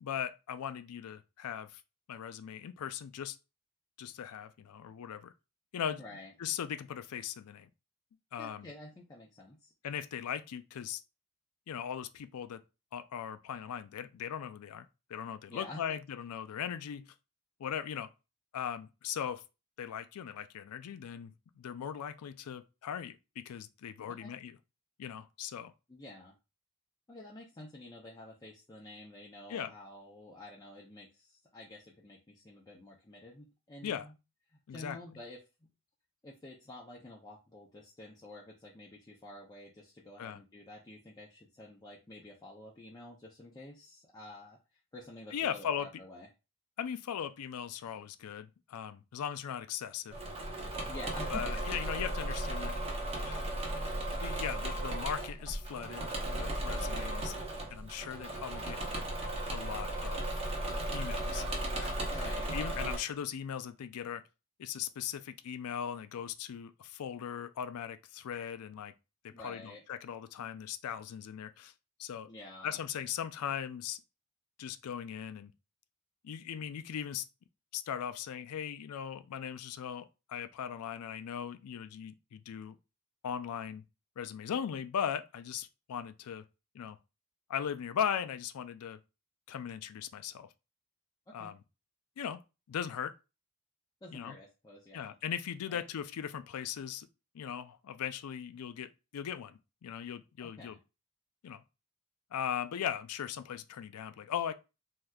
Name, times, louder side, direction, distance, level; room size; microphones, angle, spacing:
voice 1, 0.0-1.8 2.1-3.4 4.0-5.3 5.7-6.0 6.4-7.7 8.3-8.7 9.8-11.0 11.7-12.6 12.9-17.1 17.6-18.1 18.5-19.4 19.8-24.6 25.0-25.7 29.5-29.7 33.8-34.1 34.7-35.0 40.2-40.4 45.3-45.9 46.8-50.2 51.3-52.7 53.2-53.4 54.2-57.3 57.7-58.8 59.5-60.3 60.9-61.4 61.8-64.2 64.6-68.9 69.4-71.7 72.0-72.3 72.6-74.0 74.6-75.5 76.2-77.3 77.7-82.8 83.2-83.8 84.2-86.4 86.7-87.0 87.5-89.0 89.5-90.5 91.3-91.6 92.2-92.4 92.7-93.1 94.1-94.4 94.9-97.1 97.3-100.8 101.4-101.6 102.3-104.5, left 8 dB, 75° left, 0.4 m, -39 dB
voice 2, 6.0-6.3 8.4-9.7 15.5-16.0 24.1-24.3 25.9-26.3 27.1-34.1 34.7-35.4 36.2-44.6 44.9-46.3 50.9-51.4 62.1-62.5 69.3-69.8 72.3-72.8 91.3-91.5 94.0-95.1 95.7-95.8 100.4-100.8, left 1 dB, 15° left, 0.5 m, -49 dB
Engine / Mechanisms, 50.1-63.0, right 1 dB, 25° right, 0.7 m, -36 dB
3.4 x 2.7 x 2.3 m
head